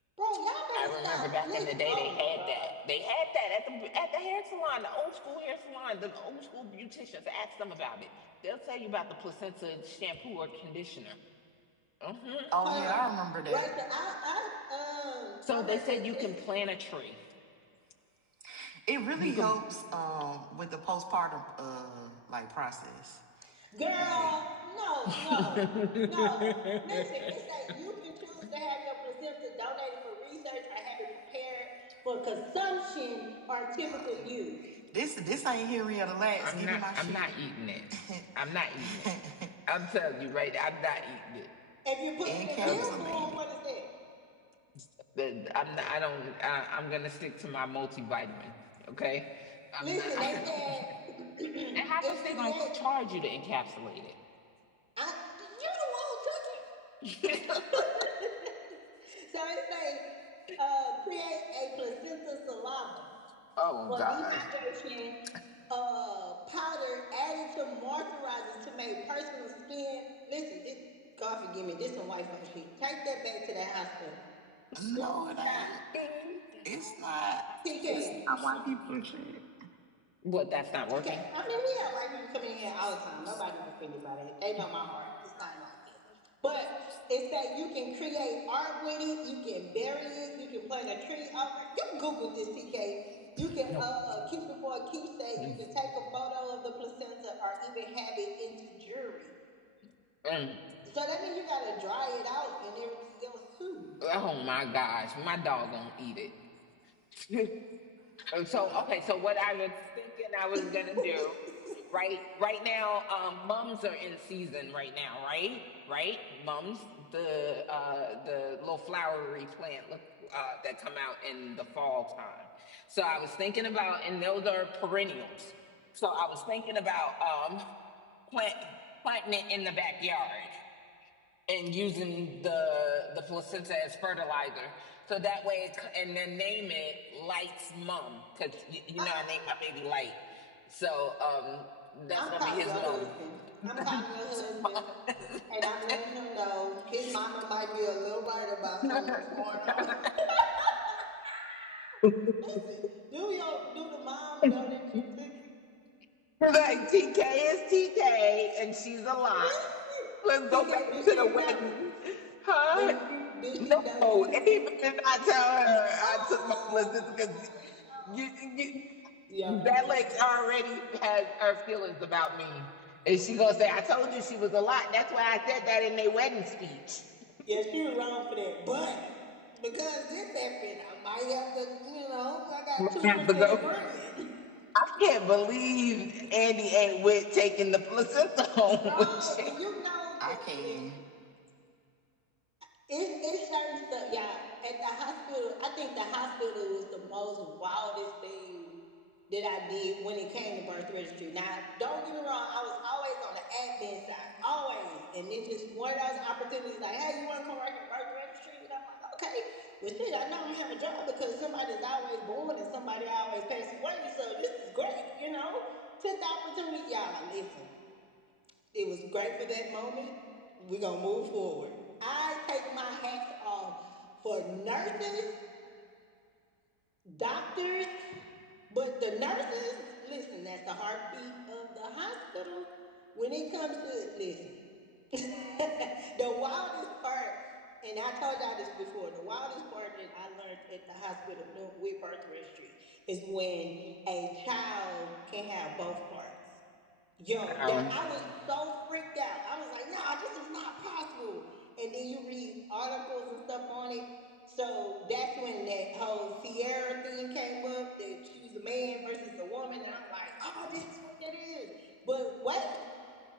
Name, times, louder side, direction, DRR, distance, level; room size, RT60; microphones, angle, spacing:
voice 1, 0.2-2.7 12.6-12.9 13.5-16.2 23.5-26.5 26.8-31.7 32.0-34.6 41.8-43.9 49.8-52.7 55.0-56.6 57.2-60.0 60.6-63.1 63.9-65.3 65.7-70.7 71.2-74.2 74.9-75.1 75.4-75.7 77.6-78.2 80.9-85.1 85.4-86.0 86.4-93.0 93.4-99.3 100.9-103.9 108.6-108.7 110.5-110.7 111.0-111.3 111.6-111.8 138.5-138.6 139.0-139.2 142.1-144.8 145.5-149.9 150.2-152.0 152.5-152.8 153.1-155.3 159.4-160.1 160.5-161.7 162.7-164.6 166.0-167.1 167.3-168.2 169.3-169.6 177.5-179.2 179.5-184.4 188.9-191.1 192.9-198.8 199.3-215.7 216.0-217.7 218.7-220.1 220.6-224.0 224.2-225.3 227.0-228.2 228.7-232.7 233.1-234.6 235.1-237.4 237.8-246.3 247.2-251.4 251.8-254.1 254.5-262.8, equal, 5° right, 4 dB, 2.8 m, -37 dB
voice 2, 0.7-8.1 8.4-11.2 12.0-12.5 15.5-17.2 19.2-19.5 25.1-27.3 28.4-28.5 36.4-37.9 38.4-39.1 39.7-41.5 42.6-42.8 44.8-44.9 45.2-48.5 48.9-50.4 51.8-52.5 52.8-54.1 57.0-57.8 60.5-60.6 63.6-64.4 74.7-74.9 75.9-77.1 80.2-81.2 83.5-83.6 85.4-85.5 93.7-93.8 95.4-95.5 100.2-100.6 104.0-106.3 107.1-107.5 108.3-109.7 110.0-111.3 111.9-115.6 115.9-122.4 122.7-125.5 126.0-127.6 128.3-128.7 129.0-130.6 131.5-140.4 140.7-141.6 141.9-143.1 143.8-144.0 144.6-144.7 145.2-145.4 147.0-147.2 148.8-149.2 149.9-150.0 152.0-152.1 154.4-154.5 154.9-155.0 156.4-159.5 160.2-160.8 161.1-162.9 163.7-167.7 168.1-168.7 169.5-172.7 173.0-177.0 182.8-183.6 184.7-189.5 247.6-247.9, left 7 dB, 80° left, 8 dB, 1.8 m, -31 dB
voice 3, 12.5-13.7 18.4-23.2 24.0-24.3 33.9-34.0 34.6-37.3 37.9-39.5 42.2-43.3 74.7-75.8 76.6-77.5 77.9-79.7 93.4-93.5 108.7-108.8 190.2-191.0, right 5 dB, 55° right, 7 dB, 1.3 m, -36 dB
30.0 x 28.0 x 6.1 m, 2.4 s
omnidirectional pair, 1.7 m